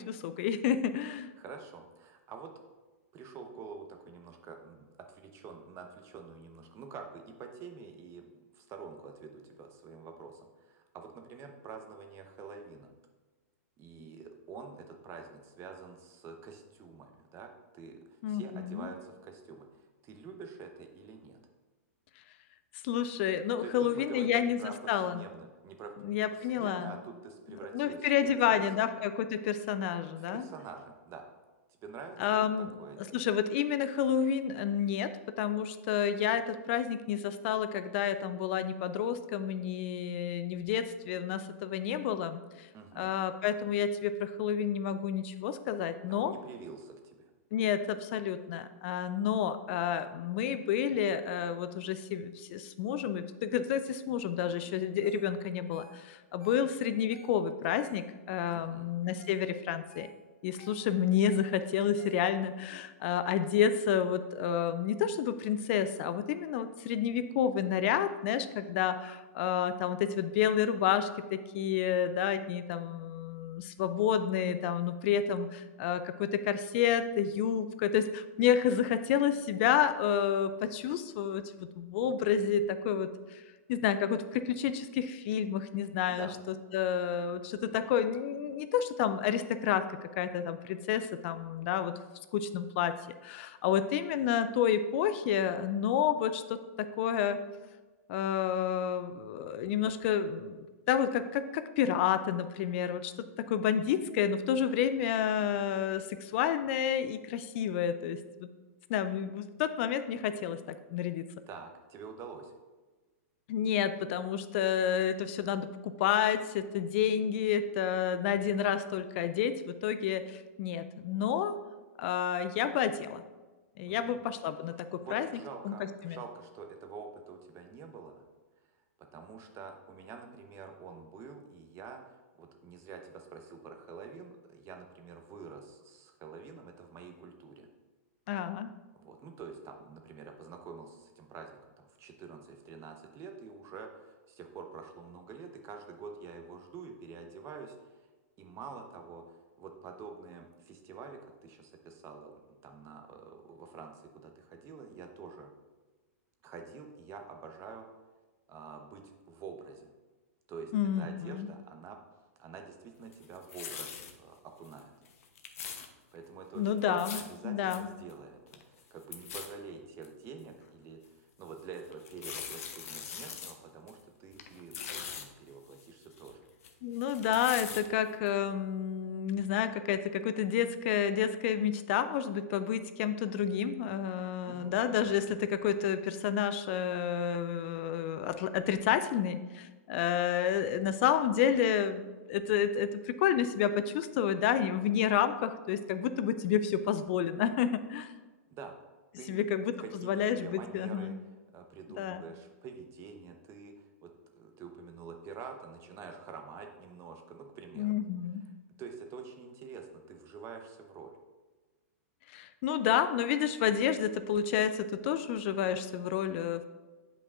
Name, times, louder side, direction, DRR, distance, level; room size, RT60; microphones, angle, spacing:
voice 1, 0.0-1.3 18.2-18.9 22.8-25.2 26.0-26.9 27.7-30.5 32.2-32.7 33.1-42.7 43.0-46.3 47.5-60.1 60.4-83.4 83.7-91.9 92.3-92.9 93.2-97.4 98.1-100.6 100.9-103.1 103.5-108.5 108.9-111.2 113.5-121.6 122.0-123.2 123.8-125.3 125.6-126.2 138.3-138.7 160.7-161.5 166.6-167.9 176.8-192.0 192.3-198.1 199.3-201.2 202.0-202.2 207.8-208.4 212.3-216.6, left 9 dB, 55° left, 12 dB, 0.4 m, -30 dB
voice 2, 1.4-2.5 3.1-12.9 13.8-21.4 23.6-25.9 26.4-28.6 30.2-31.2 31.8-33.2 42.7-43.1 46.1-47.3 58.5-58.9 86.0-86.3 111.5-112.5 123.8-124.2 125.0-128.2 129.0-137.7 138.9-148.1 148.4-155.5 156.4-157.9 158.5-159.9 160.5-162.0 162.4-164.9 166.1-176.4 184.4-184.7 198.5-198.7 199.2-199.4 199.8-208.0 208.8-211.1, right 5 dB, 35° right, 5 dB, 0.9 m, -47 dB
Ringtone, 55.0-55.3 55.6-58.4 58.9-59.0 59.2-59.5 59.7-62.6 63.1-63.2, right 3 dB, 80° right, 1.7 m, -57 dB
sound 1, 163.1-164.1 164.6-164.8 165.1-165.9 166.8-167.3 167.7-167.8 168.1-168.2 168.5-168.8 169.1-169.5 170.0-170.1 170.7-170.8 171.9-173.5 173.9-174.0 174.3-175.2 175.7-176.7 177.0-177.8 178.3-178.4, left 7 dB, 70° left, 0.8 m, -42 dB
8.4 x 5.2 x 2.4 m, 1.3 s
hypercardioid pair, 110°, 8 cm